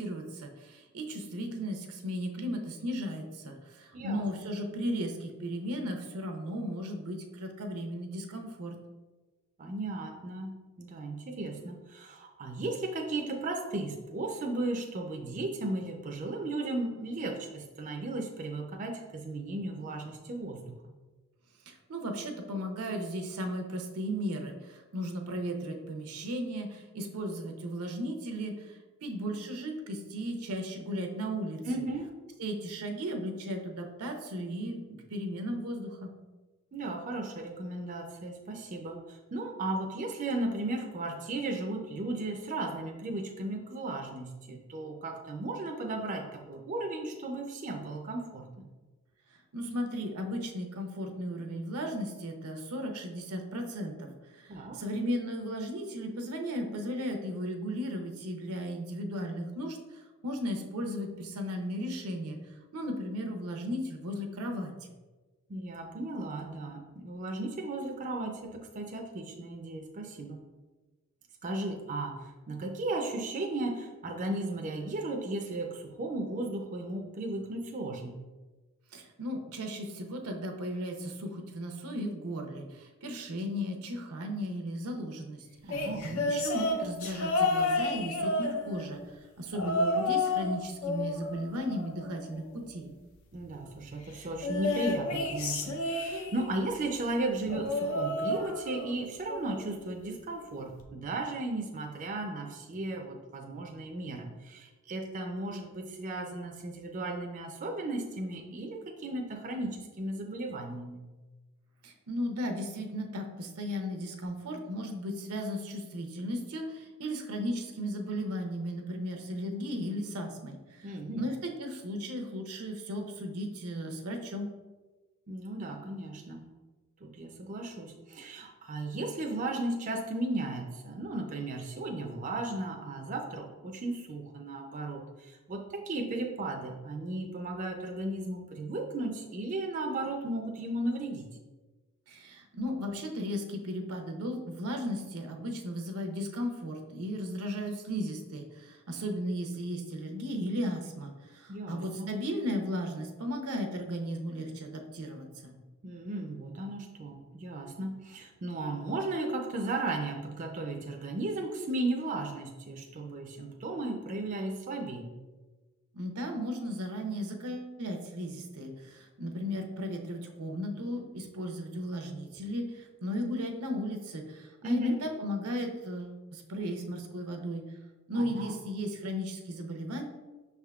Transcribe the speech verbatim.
и чувствительность к смене климата снижается. Но все же при резких переменах все равно может быть кратковременный дискомфорт. Понятно. Да, интересно. А есть ли какие-то простые способы, чтобы детям или пожилым людям легче становилось привыкать к изменению влажности воздуха? Ну, вообще-то помогают здесь самые простые меры. Нужно проветривать помещение, использовать увлажнители, пить больше жидкости и чаще гулять на улице. Мгм. Все эти шаги облегчают адаптацию и к переменам воздуха. Да, хорошая рекомендация, спасибо. Ну, а вот если, например, в квартире живут люди с разными привычками к влажности, то как-то можно подобрать такой уровень, чтобы всем было комфортно? Ну смотри, обычный комфортный уровень влажности — это сорок-шестьдесят процентов. Так. Современные увлажнители позволяют, позволяют его регулировать, и для индивидуальных нужд можно использовать персональные решения, ну, например, увлажнитель возле кровати. Я поняла, да. Увлажнитель возле кровати — это, кстати, отличная идея, спасибо. Скажи, а на какие ощущения организм реагирует, если к сухому воздуху ему привыкнуть сложно? Ну, чаще всего тогда появляется сухоть в носу и в горле, першение, чихание или заложенность. Еще Because могут I'm раздражаться глаза и сохнуть tired кожа, особенно у людей с хроническими of заболеваниями дыхательных путей. Да, слушай, это все очень let неприятно, me конечно. Ну, а sleep. если человек живет в сухом климате и все равно чувствует дискомфорт, даже несмотря на все вот возможные меры, это может быть связано с индивидуальными особенностями или какими-то хроническими заболеваниями? Ну да, действительно так. Постоянный дискомфорт может быть связан с чувствительностью или с хроническими заболеваниями, например, с аллергией или с астмой. Но и в Мгм. таких случаях лучше все обсудить э, с врачом. Ну да, конечно, тут я соглашусь. А если влажность часто меняется, ну, например, сегодня влажно, а завтра очень сухо, наоборот, вот такие перепады, они помогают организму привыкнуть или, наоборот, могут ему навредить? Ну, вообще-то резкие перепады дол- влажности обычно вызывают дискомфорт и раздражают слизистые, особенно если есть аллергия или астма. А вот Ясно. стабильная влажность помогает организму легче адаптироваться. М, вот оно что, ясно. Ну а можно ли как-то заранее подготовить организм к смене влажности, чтобы симптомы проявлялись слабее? Да, можно заранее закалять слизистые, например, проветривать комнату, использовать увлажнители, но и гулять на улице. А Мгм. иногда помогает э, спрей с морской водой. Ну или Ага. если есть хронические заболевания,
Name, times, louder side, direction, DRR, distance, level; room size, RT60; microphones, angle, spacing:
voice 1, 0.0-8.8 21.7-31.6 32.4-36.1 49.5-62.4 62.7-64.7 78.9-92.9 111.8-124.5 142.1-155.5 165.9-177.6 178.1-180.1, equal, 90° right, 4 dB, 0.6 m, -36 dB
voice 2, 9.6-20.8 31.6-32.1 36.7-48.7 54.5-54.8 65.5-70.4 71.4-78.2 85.6-86.1 93.3-111.0 120.8-121.3 125.3-126.5 127.0-141.3 151.5-152.2 155.8-165.1 174.6-175.0 178.1-178.5, right 2 dB, 35° right, 2 dB, 0.4 m, -35 dB
sound 1, 85.7-89.0 89.5-90.5 90.8-92.4 94.4-96.6 97.5-99.0 99.3-99.7 100.8-100.9, left 2 dB, 65° left, 0.5 m, -31 dB
5.8 x 3.5 x 2.3 m, 1.2 s
head